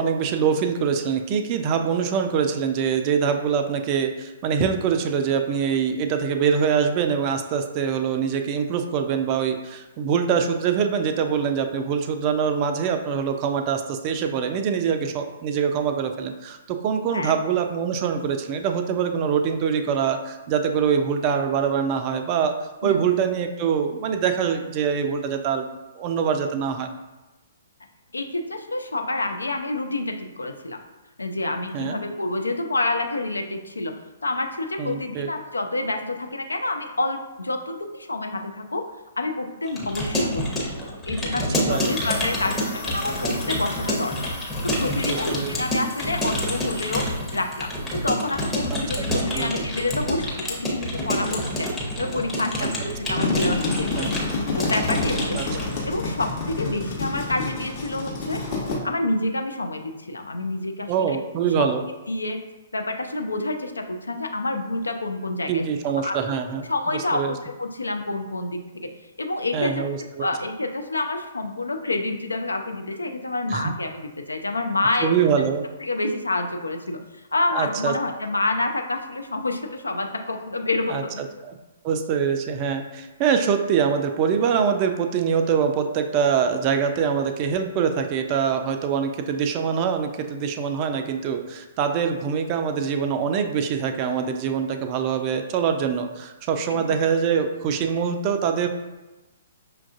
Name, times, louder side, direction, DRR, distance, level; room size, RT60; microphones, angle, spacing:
voice 1, 0.0-25.7 26.0-26.9 31.7-32.0 34.8-35.3 41.7-41.9 45.0-45.5 48.7-49.5 52.6-53.3 54.0-54.1 55.3-55.5 60.9-61.8 65.5-67.4 69.5-70.3 73.5-73.7 75.0-75.6 77.5-77.9 80.9-81.6 81.8-98.7, right 7 dB, 30° right, 6 dB, 0.3 m, -24 dB
voice 2, 28.1-30.8 31.2-33.9 34.2-38.8 39.2-40.5 41.1-44.1 44.6-47.7 48.0-51.7 52.0-54.2 54.6-58.4 58.8-61.2 61.6-61.7 62.1-62.4 62.7-65.7 66.0-66.3 66.7-68.9 69.2-69.8 70.2-75.1 75.8-77.0 77.3-81.2 96.7-96.8, left 2 dB, 80° left, 5 dB, 0.4 m, -28 dB
Keyboard (musical) / Computer keyboard, 39.7-55.8, equal, 10° left, 0.8 m, -28 dB
sound 1, 41.7-49.9, left 3 dB, 55° left, 1.2 m, -41 dB
sound 2, 53.0-58.8, left 3 dB, 40° left, 0.9 m, -28 dB
5.7 x 2.4 x 2.4 m, 1.1 s
figure-of-eight pair, 120°, 0 cm